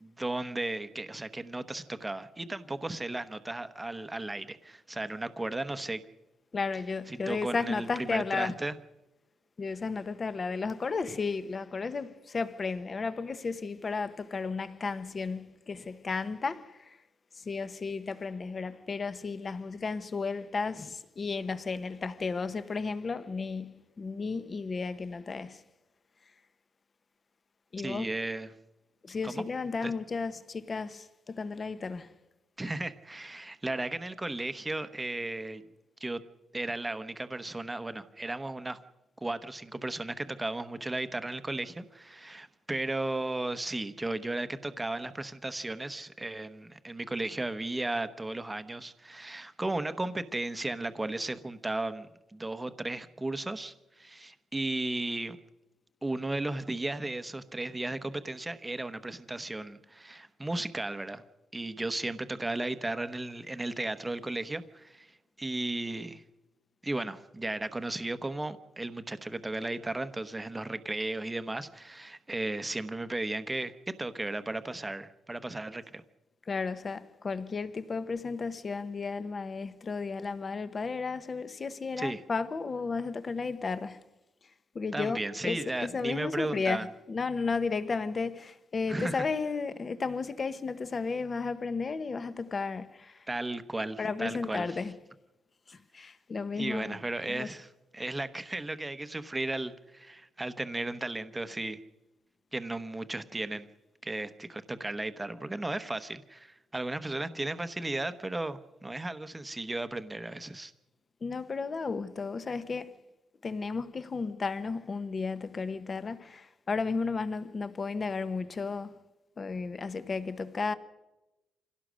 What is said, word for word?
dónde, qué, o sea, qué notas se tocaba. Y tampoco sé las notas a- al, al aire. O sea, en una cuerda no sé Claro, yo, si yo de toco esas en el notas te primer hablaba. traste. Yo de esas notas te hablaba. De los acordes, sí, los acordes se, se aprende, ¿verdad? Porque sí o sí, para tocar una canción que se canta, sí o sí te aprendes, ¿verdad? Pero así las músicas en sueltas y en, no sé, en el traste doce, por ejemplo, ni, ni idea qué nota es. ¿Y vos? Sí, eh, Sí o sí ¿cómo? levantabas muchas chicas tocando la guitarra. La verdad que en el colegio eh, yo era la única persona, bueno, éramos unas cuatro o cinco personas que tocábamos mucho la guitarra en el colegio, pero sí, yo, yo era el que tocaba en las presentaciones. En, en mi colegio había todos los años como una competencia en la cual se juntaban dos o tres cursos y uno de los días de esos tres días de competencia era una presentación musical, ¿verdad? Y yo siempre tocaba la guitarra en el, en el teatro del colegio y, y bueno, ya era conocido como el muchacho que toca la guitarra, entonces en los recreos y demás eh, siempre me pedían que, que toque, ¿verdad? Para pasar, para pasar el recreo. Claro, o sea, cualquier tipo de presentación, día del maestro, día de la madre, el padre, era saber si así era Sí, Paco o vas a tocar la guitarra. Porque yo también, sí, ese- ya, esa ni vez me no preguntaban. sufría. No, no, no, directamente. Eh, ¿te sabes esta música y si no te sabes vas a aprender y vas a tocar Tal cual, para tal cual. presentarte? Lo Y bueno, mismo, pero no sé. es, es, la, es lo que hay que sufrir al, al tener un talento así que no muchos tienen, que es tico- tocar la guitarra, porque no es fácil. Algunas personas tienen facilidad, pero no es algo sencillo de aprender a veces. No, pero da gusto. O sea, es que tenemos que juntarnos un día a tocar guitarra. Ahora mismo nomás no, no puedo indagar mucho eh, acerca de qué tocar.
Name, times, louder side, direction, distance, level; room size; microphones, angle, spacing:
voice 1, 0.0-6.0 7.1-8.7 27.8-28.5 29.2-29.4 29.8-29.9 32.6-35.6 36.0-36.2 36.5-38.8 39.2-55.4 56.0-61.2 61.5-65.1 65.4-66.2 66.8-76.0 82.0-82.2 84.9-86.8 88.9-89.2 93.3-94.8 96.5-97.7 97.9-101.8 102.5-103.7 104.0-110.7, right 2 dB, 15° right, 1.0 m, -35 dB
voice 2, 6.5-8.5 9.6-17.0 17.3-25.6 27.7-28.1 29.0-32.1 76.5-84.0 84.7-93.3 94.0-94.9 95.7-97.0 97.2-97.5 111.2-113.0 113.4-119.0 119.4-120.7, left 4 dB, 30° left, 1.1 m, -33 dB
26.0 x 17.0 x 6.3 m
cardioid pair, 125°, 0 cm